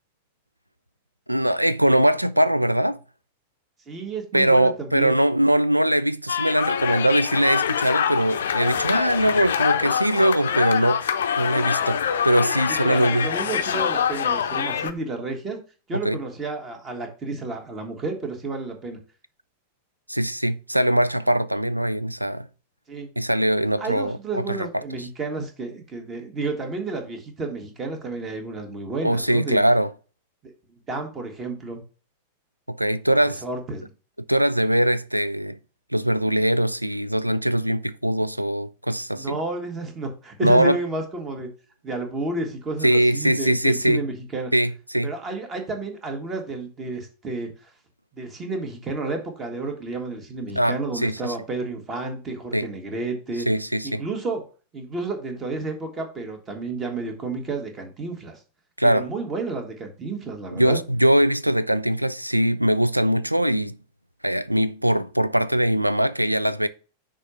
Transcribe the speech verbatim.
No, eh, con Omar Chaparro, ¿verdad? Sí, es muy buena Pero, pero también. no, no, no la he visto, sí me la han recomendado, sí la he escuchado, pero, pero sí, pero sí es algo que, pero sí Sí, te la suena, recomiendo sí mucho la suena. pena. Se llama Cindy la Regia. Yo Ok, no conocía a, a la actriz, a la, a la mujer, pero sí vale la pena. sí, sí, sí. Sale Omar Chaparro también, ¿no? Ahí en esa, Sí. y salió en Hay dos o otro, tres otro buenas reparto. mexicanas que, que de- digo, también de las viejitas mexicanas también hay algunas muy Oh, buenas, ¿no? sí, De, claro. de Dan, por ejemplo, Ok, tú las eras, resortes, ¿no? tú eras de ver este, Los Verduleros y Dos Lancheros Bien Picudos o cosas así. No, de esas no. Esas eran No, más como de, de albures y cosas sí, así sí, sí, de- sí, del cine sí, mexicano. sí, Pero sí. hay, hay también algunas del, de este, del cine mexicano, la época de oro que le llaman del cine mexicano, Ah, donde sí, sí, estaba sí, Pedro Infante, Jorge sí, Negrete, sí, sí, sí. incluso, incluso dentro de esa época, pero también ya medio cómicas de Cantinflas, que eran Claro. muy buenas las de Cantinflas, la Yo, verdad. yo he visto de Cantinflas y sí me gustan mucho y eh, mi, por, por parte de mi mamá que ella las ve.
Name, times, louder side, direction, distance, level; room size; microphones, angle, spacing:
voice 1, 1.3-3.0 4.3-11.0 11.4-13.3 15.9-16.2 20.1-22.5 23.2-24.7 29.0-29.9 32.7-33.4 34.3-35.6 35.9-39.4 40.4-40.8 42.8-44.0 44.5-45.1 50.6-51.3 52.5-52.7 53.5-54.0 58.8-59.1 60.5-63.8 64.2-66.7, right 1 dB, 90° right, 0.4 m, -21 dB
voice 2, 3.9-5.2 12.8-15.6 15.9-19.0 22.9-23.1 23.8-29.6 30.4-30.5 30.9-31.8 33.2-33.9 39.2-41.5 41.8-44.5 45.0-47.7 48.1-53.5 53.8-54.4 54.7-58.4 58.8-60.8, right 3 dB, 25° right, 1.8 m, -31 dB
sound 1, 6.3-14.9, left 8 dB, 65° left, 0.5 m, -25 dB
6.3 x 3.8 x 5.7 m
figure-of-eight pair, 90°, 0 cm